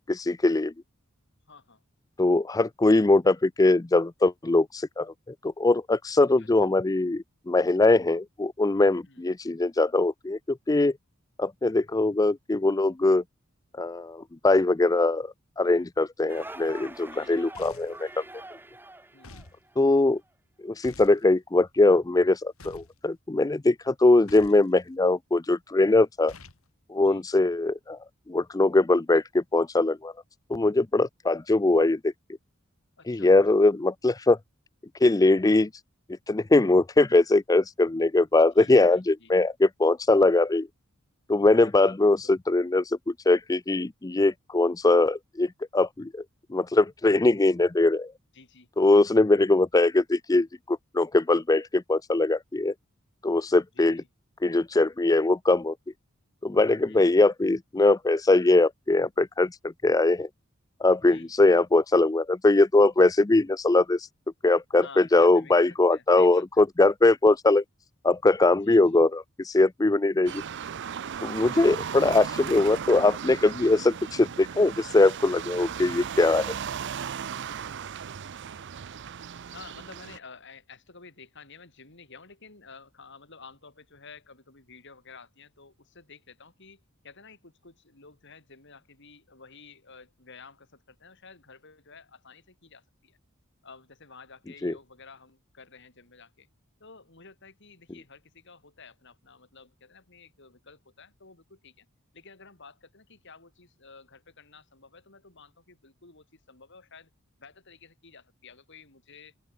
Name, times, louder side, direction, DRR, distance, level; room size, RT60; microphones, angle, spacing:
voice 1, 0.1-0.7 2.2-10.9 11.4-13.2 13.8-18.2 19.8-20.2 20.6-26.3 26.9-28.0 28.3-30.1 30.5-32.1 33.1-34.4 35.0-35.7 36.3-40.7 41.3-46.2 46.5-48.1 48.8-52.7 53.2-54.0 54.4-55.7 56.4-60.3 60.8-64.1 64.4-67.6 68.0-70.4 71.2-76.6 94.6-94.7, left 2 dB, 15° left, 0.4 m, -22 dB
voice 2, 1.5-1.8 6.4-6.7 9.1-9.2 17.1-17.5 19.1-19.4 27.0-27.2 33.0-33.3 38.6-39.3 41.6-42.3 48.3-48.7 53.8-54.1 56.9-57.2 61.1-61.3 64.8-66.6 68.6-69.0 71.4-71.8 79.4-93.2 93.6-96.5 96.8-101.9 102.1-107.1 107.4-109.3, left 4 dB, 60° left, 5.2 m, -51 dB
sound 1, 16.3-19.9, right 2 dB, 10° right, 3.6 m, -45 dB
sound 2, 17.5-18.0 19.2-19.6 20.8-21.2 22.6-23.0 24.3-24.7 26.3-26.6, left 3 dB, 90° left, 2.6 m, -48 dB
sound 3, 70.3-80.2, right 7 dB, 60° right, 0.5 m, -36 dB
open air
head